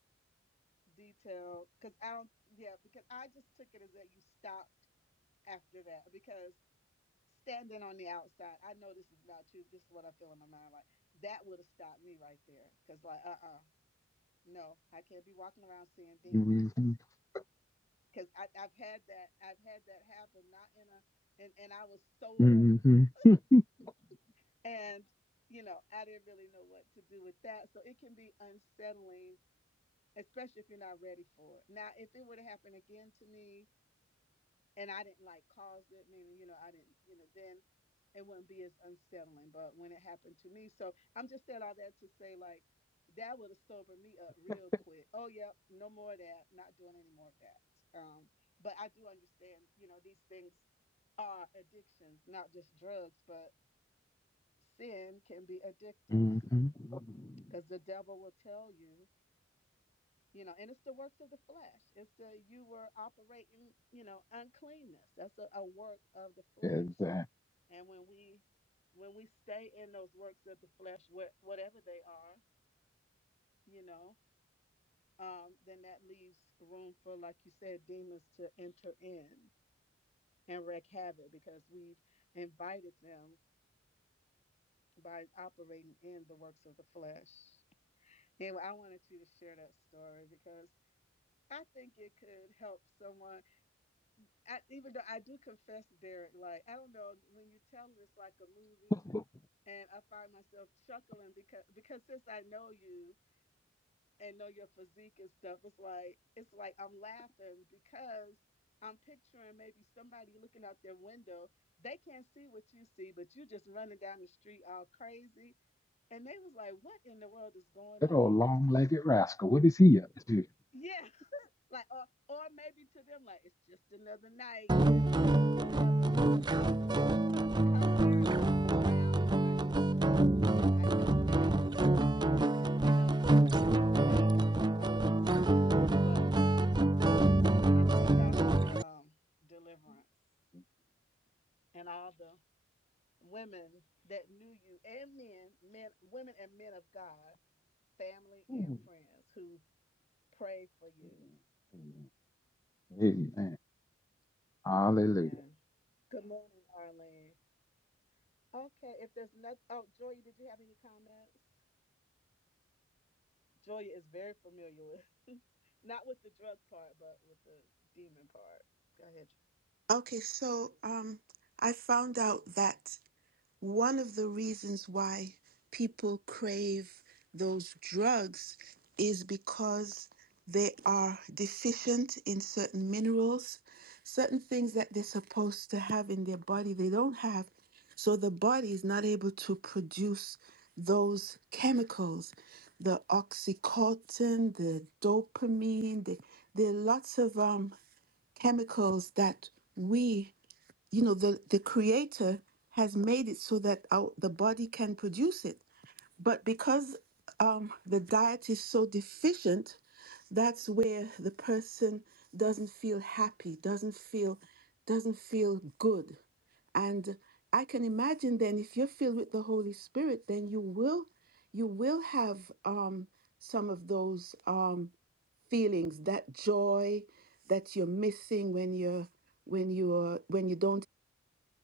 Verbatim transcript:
detailed because I don't. Yeah, because I just took it as that you stopped after that because standing on the outside, I know this is not true. This is what I feel in my mind. Like that would have stopped me right there because like uh uh no, I can't be walking around seeing demons Mhm. because I've had that. I've had that happen. Not in a and and I was sober Mhm. and you know I didn't really know what to do with that. So it can be unsettling especially if you're not ready for it. Now, if it were to happen again to me and I didn't like cause it, meaning, you know, I didn't, you know, then it wouldn't be as unsettling. But when it happened to me, so I'm just saying all that to say, like, that would have sobered me up real quick. Oh, yep, no more of that. Not doing any more of that. Um, but I do understand, you know, these things are addictions, not just drugs, but sin can be addictive Mhm. because the devil will tell you you know, and it's the works of the flesh. It's the you were operating, you know, uncleanness. That's a, a work of the flesh. Exactly. And when we when we stay in those works of the flesh, wh- whatever they are, you know, um, then that leaves room for, like you said, demons to enter in and wreak havoc because we've invited them by operating in the works of the flesh. Anyway, I wanted you to share that story because I think it could help someone. I, even though I do confess, Derek, like I don't know when you tell it, it's like a movie, and I find myself chuckling because because since I know you and know your physique and stuff, it's like it's like I'm laughing because I'm picturing maybe somebody looking out their window. They can't see what you see, but you just running down the street all crazy, and they was like, "What in the world is going That old on?" long-legged rascal. What is he up to? Yeah, like or or maybe to them like it's just another night, you know, it's just another day. Because they're used to sounds like this. I understand. You know, um, but I thank God for um, deliverance and all the women that knew you and men, men, women and men of God, family and friends who prayed for you. Amen. Hallelujah. Amen. Good morning, Arlene. Okay, if there's nothing, oh, Joya, did you have any comments? Joya is very familiar with, not with the drug part, but with the demon part. Go ahead. Okay, so um, I found out that one of the reasons why people crave those drugs is because they are deficient in certain minerals, certain things that they're supposed to have in their body, they don't have. So the body is not able to produce those chemicals, the oxycontin, the dopamine, the, there are lots of um, chemicals that we you know the the creator has made it so that our the body can produce it, but because um the diet is so deficient, that's where the person doesn't feel happy, doesn't feel doesn't feel good. And I can imagine then if you're filled with the Holy Spirit, then you will you will have um some of those um feelings, that joy that you're missing when you're when you're when you don't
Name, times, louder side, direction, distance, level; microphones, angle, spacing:
voice 1, 0.9-4.7 5.4-6.5 7.5-10.8 11.1-13.7 14.4-16.6 18.1-21.0 21.4-22.7 23.1-23.3 24.1-24.2 24.6-25.1 25.5-29.4 30.2-33.7 34.8-37.6 38.1-42.6 43.1-47.6 47.9-48.3 48.6-50.5 51.2-53.5 54.8-56.2 57.5-59.1 60.3-67.0 67.7-68.4 68.9-72.4 73.7-74.1 75.2-79.5 80.5-83.4 85.0-87.6 88.0-90.7 91.5-93.6 94.2-99.0 99.7-103.1 104.2-108.4 108.8-111.5 111.8-115.5 116.1-118.3 120.7-126.1 126.6-127.0 127.7-135.6 136.0-136.3 137.7-139.2 139.4-140.1 141.7-142.4 143.2-147.4 148.0-149.6 150.3-151.3 154.8-155.6 156.1-157.4 158.5-161.3 163.6-165.4 165.8-167.7 167.9-168.6 169.0-169.3, left 2 dB, 35° left, 6.6 m, -50 dB
voice 2, 16.3-17.0 22.4-23.6 56.1-57.0 66.6-67.2 98.9-99.2 118.0-120.5 148.5-148.8 153.0-153.6 154.6-155.3, left 1 dB, 15° left, 0.6 m, -26 dB
sound 1, 124.7-138.8, right 1 dB, 20° right, 0.6 m, -27 dB
voice 3, 169.9-171.2 171.6-173.0 173.6-175.3 175.7-176.9 177.3-180.1 180.5-187.5 188.0-197.8 198.4-199.4 199.8-200.3 200.9-202.4 202.7-205.6 206.2-207.0 207.4-212.0 212.3-214.4 214.9-216.2 216.7-217.2 217.5-221.1 221.5-223.1 223.4-224.9 225.5-227.1 227.5-229.1 229.5-230.9, right 3 dB, 50° right, 0.9 m, -32 dB
head